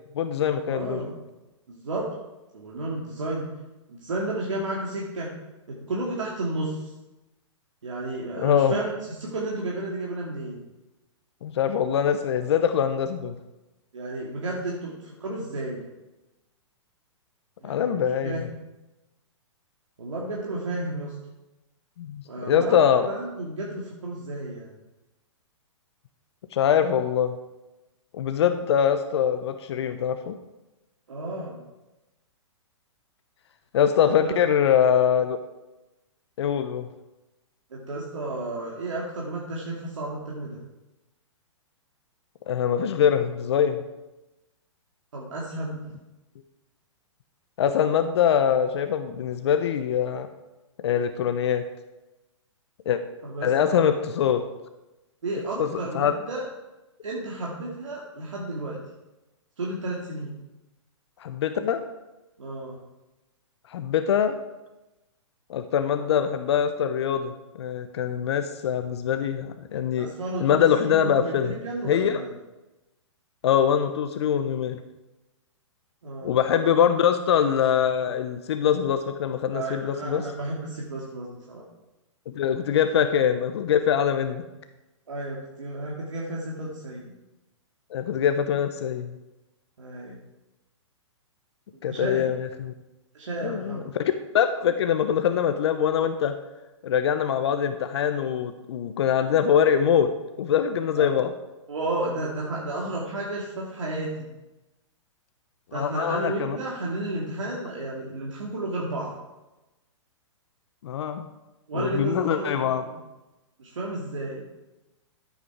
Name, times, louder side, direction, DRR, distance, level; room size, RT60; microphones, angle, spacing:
voice 1, 0.1-1.0 8.4-8.8 11.4-13.4 17.6-18.5 22.0-23.1 26.5-27.4 28.1-30.4 33.7-35.4 36.4-36.9 42.5-43.8 47.6-50.3 50.8-51.7 52.9-53.0 53.4-54.4 55.5-56.1 61.2-61.8 63.7-64.4 65.5-67.3 67.6-70.1 70.4-71.6 71.8-72.2 73.4-74.8 76.2-80.2 82.3-84.4 87.9-89.1 91.8-92.7 93.4-93.8 94.3-96.3 96.8-100.1 100.4-101.3 105.7-106.6 110.8-111.3 111.7-112.8, left 8 dB, 60° left, 9 dB, 0.9 m, -23 dB
voice 2, 0.7-1.2 1.7-2.1 2.5-3.5 3.9-5.3 5.7-6.9 7.8-8.9 9.2-10.6 13.9-15.9 17.6-18.4 20.0-21.1 22.3-24.7 31.1-31.6 34.2-34.4 37.7-40.6 45.1-45.8 53.2-53.9 55.2-56.5 57.0-58.8 59.6-60.4 62.4-62.8 69.9-72.3 76.0-76.4 79.5-81.6 85.1-87.1 89.8-90.2 91.9-92.2 93.1-93.9 101.0-101.1 101.7-104.3 105.7-109.2 111.7-112.9 113.6-114.4, right 2 dB, 80° right, -3 dB, 2.6 m, -32 dB
13.5 x 8.4 x 4.7 m, 1.0 s
hypercardioid pair, 125°, 16 cm